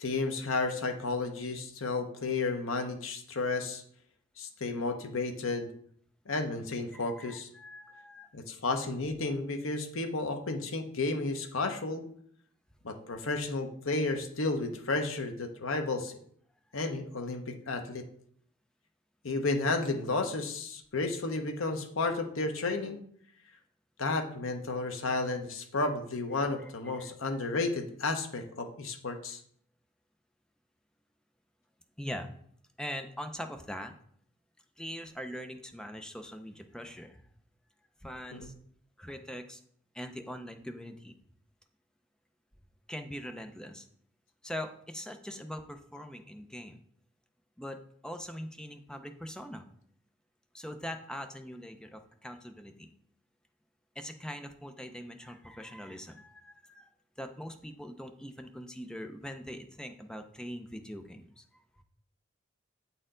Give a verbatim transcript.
Teams hire psychologists to help players manage stress, stay motivated, and maintain focus. It's fascinating because people often think gaming is casual, but professional players deal with pressure that rivals any Olympic athlete. Even handling losses gracefully becomes part of their training. That mental resilience is probably one of the most underrated aspects of esports. Yeah, and on top of that, players are learning to manage social media pressure. Fans, Mhm. critics, and the online community can be relentless. So it's not just about performing in game, but also maintaining public persona. So that adds a new layer of accountability. It's a kind of multidimensional professionalism that most people don't even consider when they think about playing video games.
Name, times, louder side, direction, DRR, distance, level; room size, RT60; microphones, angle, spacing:
voice 1, 0.0-3.8 4.4-5.7 6.3-7.5 8.3-12.0 12.8-16.2 16.7-18.0 19.2-23.0 24.0-29.4 38.3-38.5, left 3 dB, 70° left, 6 dB, 0.8 m, -32 dB
voice 2, 6.9-8.3 26.9-27.5 32.0-32.3 32.8-33.9 34.8-37.2 38.0-38.5 39.0-39.6 39.9-41.1 42.9-43.9 44.4-46.8 47.6-49.7 50.5-52.9 54.0-56.9 57.2-61.6, equal, 5° left, 6 dB, 0.4 m, -42 dB
7.9 x 4.3 x 3.8 m, 0.64 s
head